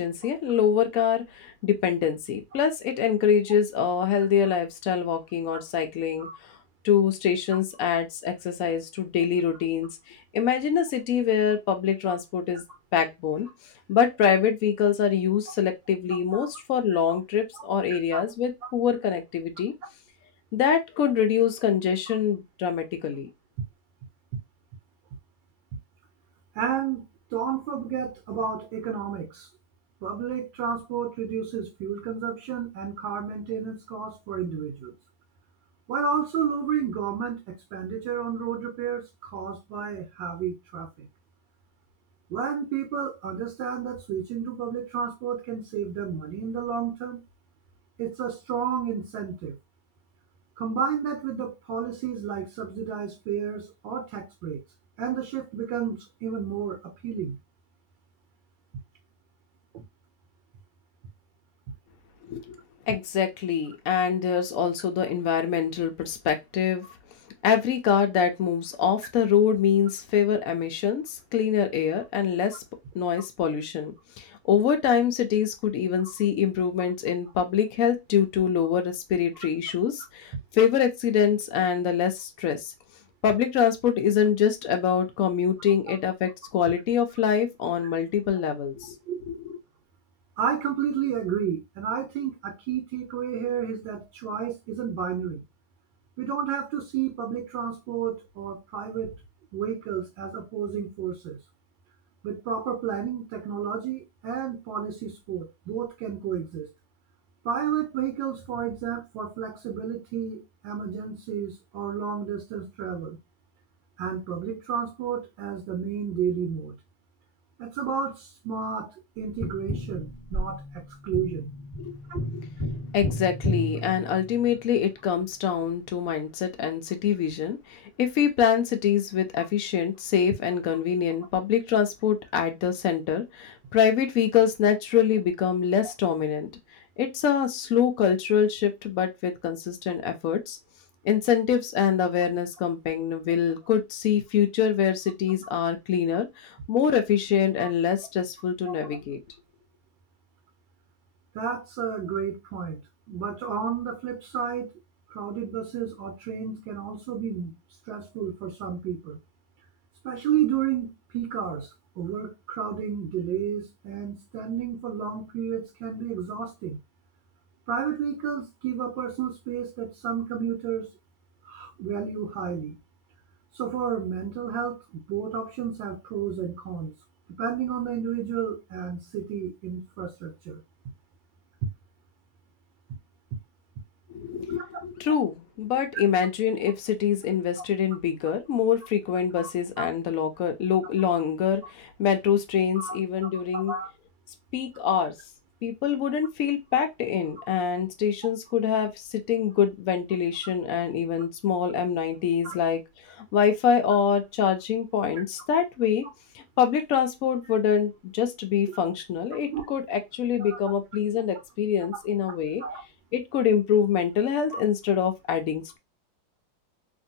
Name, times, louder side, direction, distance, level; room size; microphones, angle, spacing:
voice 1, 0.0-6.3 6.8-12.6 12.9-13.5 13.9-19.7 20.5-23.3 62.3-62.6 62.9-66.8 67.4-72.6 72.9-82.7 83.2-89.0 89.3-89.6 121.8-122.0 122.3-122.5 122.9-136.5 137.0-140.6 141.0-149.2 184.1-193.7 194.5-195.1 195.6-202.8 203.1-206.1 206.3-212.6 213.1-215.8, left 8 dB, 85° left, 0.7 m, -25 dB
voice 2, 26.5-27.0 27.3-29.5 30.0-34.9 35.9-41.1 42.3-47.2 48.0-49.6 50.6-54.6 55.0-57.4 59.7-59.8 85.9-86.0 89.1-89.2 90.4-95.4 96.2-99.1 99.5-101.4 102.2-106.7 107.4-113.2 114.0-116.8 117.6-121.5 122.1-122.2 147.6-147.7 148.7-148.8 151.3-152.8 153.1-154.7 155.1-157.6 157.9-159.2 160.0-161.7 162.0-166.8 167.7-170.9 171.5-172.8 173.5-176.9 177.4-180.6 181.6-181.7 184.6-184.7 189.4-189.5 189.8-189.9 192.8-193.0 193.5-193.9 202.4-202.6 209.5-209.6 210.4-210.6 212.6-212.8, right 8 dB, 80° right, 1.3 m, -31 dB
Tap, 119.4-124.7 127.3-127.4, equal, 25° left, 1.2 m, -32 dB
2.9 x 2.6 x 2.6 m
omnidirectional pair, 2.1 m